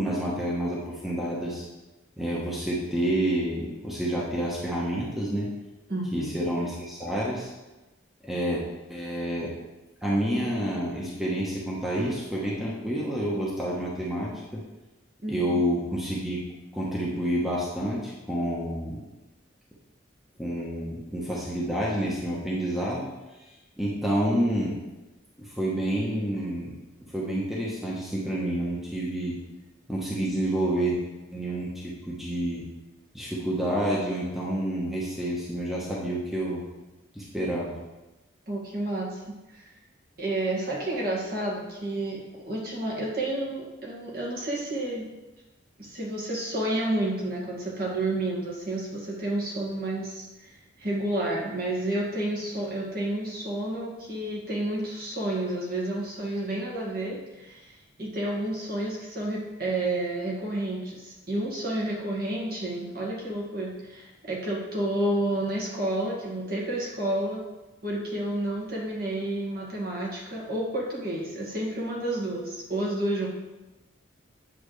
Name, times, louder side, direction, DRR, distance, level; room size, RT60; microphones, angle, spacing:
voice 1, 0.0-1.7 2.2-5.5 6.1-7.5 8.2-8.6 8.9-9.5 10.0-14.6 15.3-16.4 16.7-19.0 20.4-23.1 23.8-24.8 25.4-26.8 27.1-29.4 29.9-31.0 31.3-32.6 33.1-36.6 37.1-37.7, right 1 dB, ahead, -5 dB, 1.1 m, -29 dB
voice 2, 5.9-6.3 15.2-15.6 38.5-39.2 39.5-39.7 40.2-45.1 45.8-57.7 58.0-67.4 67.8-73.3, right 1 dB, 50° right, -4 dB, 1.9 m, -30 dB
8.8 x 6.6 x 3.3 m, 1.1 s
head